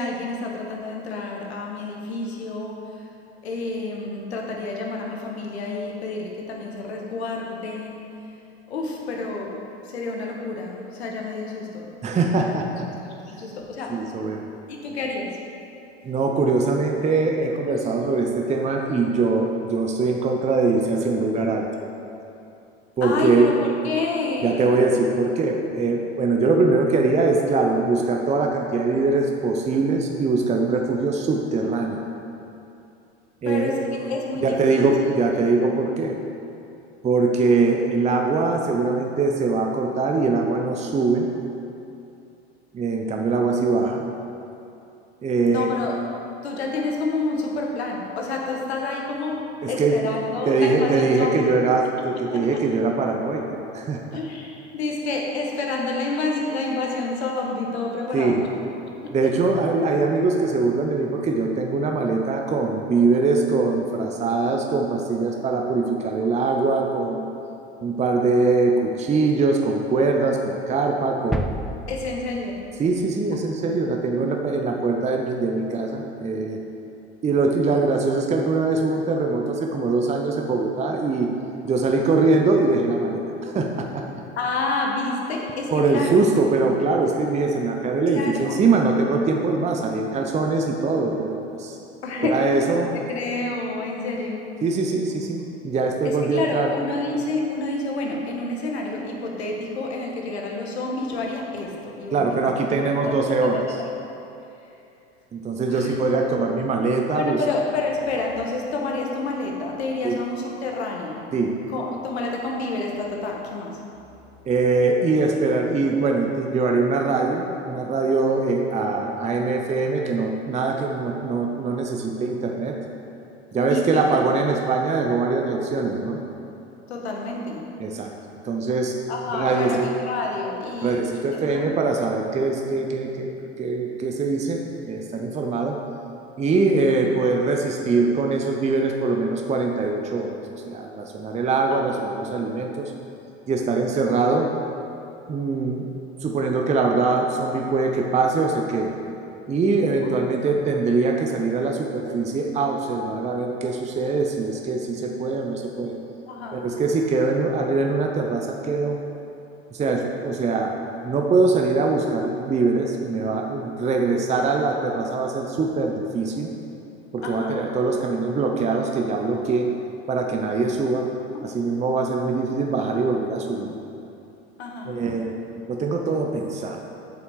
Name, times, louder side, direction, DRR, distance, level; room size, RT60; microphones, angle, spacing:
voice 1, 0.0-3.0 3.4-8.0 8.7-9.5 9.8-11.9 12.5-12.6 13.1-13.9 14.7-15.3 23.0-24.8 33.4-34.9 35.3-35.5 45.4-46.0 46.4-51.6 52.3-52.4 54.1-58.5 59.0-59.3 71.9-72.6 84.4-86.2 88.1-88.6 92.0-94.5 96.0-102.5 102.8-102.9 103.8-103.9 105.7-106.2 107.1-111.2 111.7-113.8 123.6-124.2 126.9-127.7 129.1-131.2 131.5-131.7 141.7-141.8 156.3-156.6 167.2-167.6 174.6-175.0, left 3 dB, 75° left, 0 dB, 1.5 m, -29 dB
voice 2, 12.0-12.8 13.9-14.4 16.0-21.7 23.0-23.5 24.4-32.0 33.4-33.7 34.4-36.2 37.0-41.3 42.7-44.0 45.2-45.7 49.6-50.0 50.5-53.5 53.7-54.0 58.1-58.4 59.1-67.3 67.8-71.5 72.8-76.6 77.2-81.3 81.6-84.0 85.7-91.8 92.2-92.9 94.6-96.7 102.1-103.6 105.3-107.4 110.0-110.2 111.3-111.6 114.5-122.8 123.5-126.2 127.8-128.1 128.4-128.9 129.3-129.9 130.8-133.3 133.6-135.8 136.4-140.3 140.7-142.9 143.5-144.5 145.3-145.9 146.2-148.9 149.5-155.9 156.5-159.0 159.7-160.7 161.0-166.5 167.1-169.7 170.1-171.1 171.4-173.8 174.9-175.3 175.7-176.9, right 3 dB, 20° right, 2 dB, 0.8 m, -22 dB
sound 1, 71.3-73.2 73.4-73.5, equal, ahead, 0.3 m, -31 dB
7.8 x 5.7 x 6.4 m, 2.7 s
hypercardioid pair, 85°, 32 cm